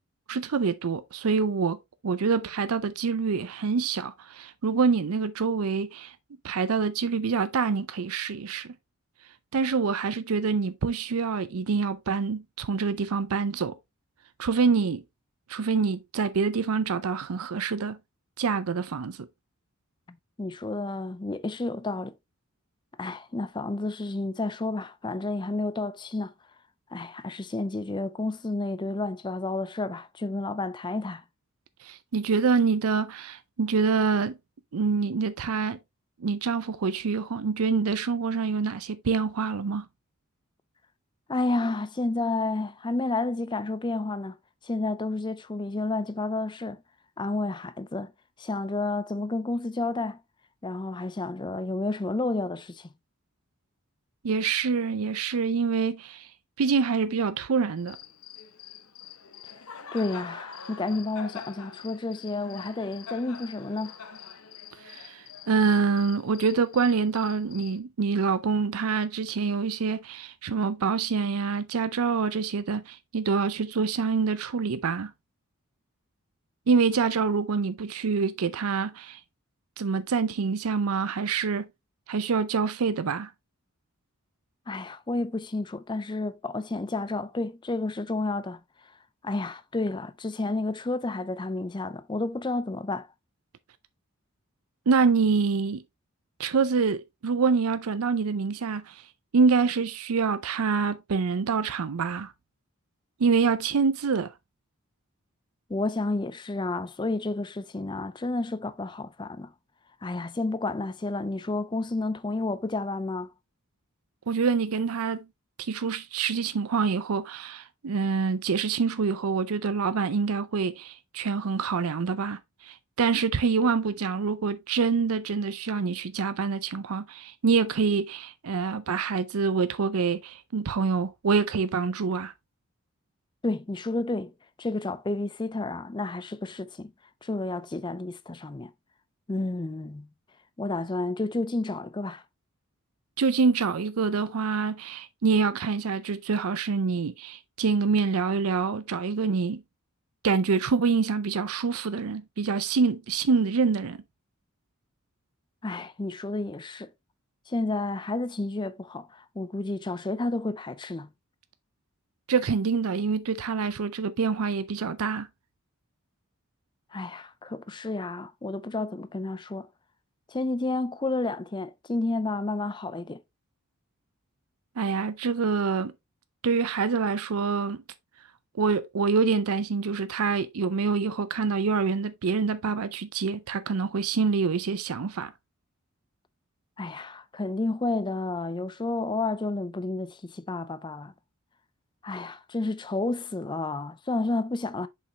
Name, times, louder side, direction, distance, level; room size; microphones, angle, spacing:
voice 1, 0.3-6.1 6.4-8.7 9.5-13.8 14.4-15.0 15.5-18.0 18.4-19.3 31.8-34.4 34.7-35.8 36.2-39.9 54.2-56.3 56.6-58.0 64.8-75.1 76.7-79.2 79.8-81.7 82.1-83.3 94.9-95.8 96.4-99.0 99.3-102.3 103.2-104.3 114.3-115.3 115.6-132.3 143.2-149.6 150.2-154.0 162.3-165.3 174.8-175.9 176.4-177.8 178.6-185.3, right 5 dB, 85° right, 0.5 m, -26 dB
voice 2, 20.4-22.1 23.0-26.3 26.9-31.2 41.3-44.4 44.6-46.8 47.2-48.1 48.4-50.2 50.6-52.9 59.9-63.9 84.7-88.6 89.2-93.1 105.7-109.5 110.0-113.3 133.4-134.3 134.6-136.9 137.2-138.7 139.3-140.1 140.6-142.2 155.6-156.9 157.5-161.1 166.9-169.7 170.3-173.2 186.8-191.1 192.0-194.9, left 2 dB, 20° left, 0.4 m, -30 dB
Cricket, 57.8-67.8, left 6 dB, 90° left, 0.8 m, -45 dB
6.7 x 5.4 x 2.8 m
head